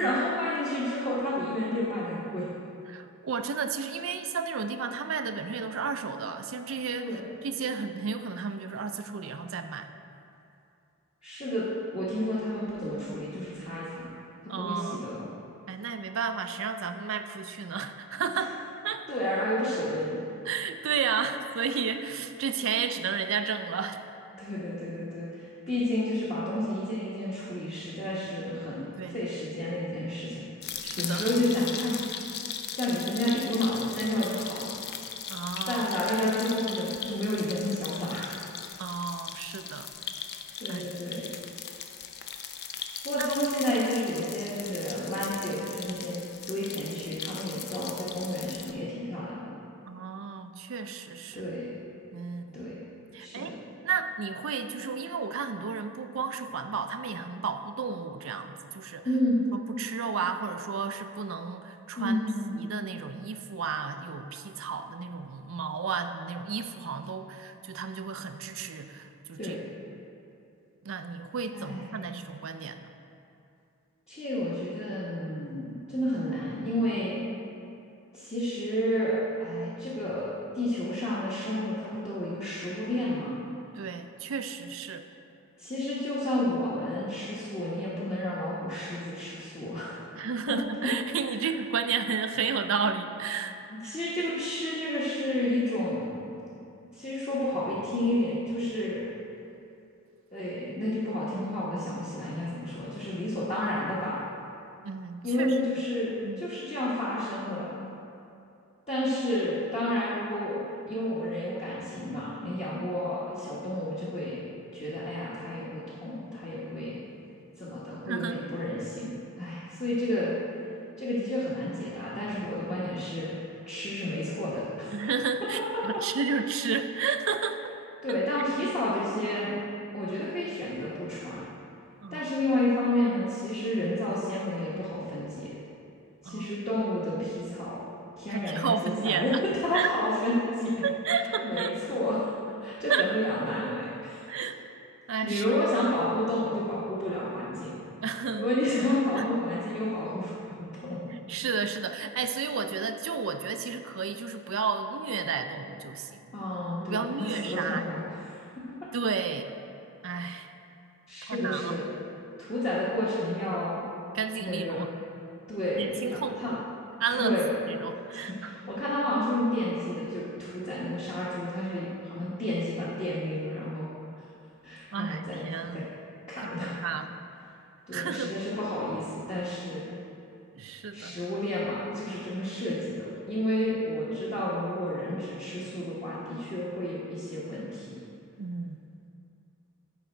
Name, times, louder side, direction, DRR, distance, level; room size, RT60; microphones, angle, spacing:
voice 1, 0.0-2.5 7.0-7.2 11.2-14.1 14.4-15.3 18.3-18.5 19.1-20.2 24.4-30.4 30.9-32.1 32.7-34.8 35.7-38.3 40.6-41.3 43.0-46.2 46.5-49.5 51.3-51.7 52.5-52.8 53.2-53.5 59.0-59.4 62.0-62.5 69.4-69.6 71.5-72.0 74.1-77.2 78.1-83.3 85.6-90.0 93.7-96.3 96.9-99.1 100.3-104.2 105.2-107.8 108.9-114.4 114.7-117.0 117.6-120.3 121.0-124.9 125.7-125.8 128.0-129.6 129.9-131.5 132.1-135.5 136.2-137.8 138.2-139.3 139.6-140.7 141.4-142.3 142.6-144.2 145.2-147.7 148.4-150.5 150.8-151.0 156.3-158.0 158.3-158.4 161.1-161.9 162.4-163.8 164.4-164.9 165.5-166.5 167.1-167.5 168.3-173.9 174.6-175.4 175.7-175.8 176.3-176.8 177.9-179.8 180.9-188.0, left 1 dB, 30° left, -9 dB, 1.1 m, -31 dB
voice 2, 2.9-7.1 7.4-9.9 14.5-15.0 15.7-18.5 18.8-19.1 20.5-24.0 29.0-29.2 30.8-31.3 35.3-35.9 38.8-39.9 40.7-40.9 43.2-43.3 43.7-43.8 49.9-51.5 52.1-52.7 53.1-53.5 53.8-59.1 59.8-62.2 62.6-69.6 70.8-72.9 83.7-85.0 90.2-93.6 93.8-94.0 104.8-105.5 106.2-106.4 118.0-118.4 124.9-127.7 128.1-128.2 132.0-132.3 136.3-136.5 138.3-139.2 139.7-139.9 140.8-141.7 142.9-143.1 144.3-144.5 145.1-145.4 148.0-148.5 149.2-149.3 151.3-156.3 156.9-157.9 158.9-159.5 160.0-160.5 161.3-161.8 164.1-164.9 165.8-166.6 167.0-167.4 167.7-168.5 174.9-175.8 176.4-177.1 177.9-178.3 180.6-181.1 188.4-188.8, right 6 dB, 70° right, 9 dB, 0.4 m, -32 dB
sound 1, 30.6-48.7, left 8 dB, 50° left, 0.4 m, -39 dB
9.4 x 4.9 x 4.4 m, 2.6 s
head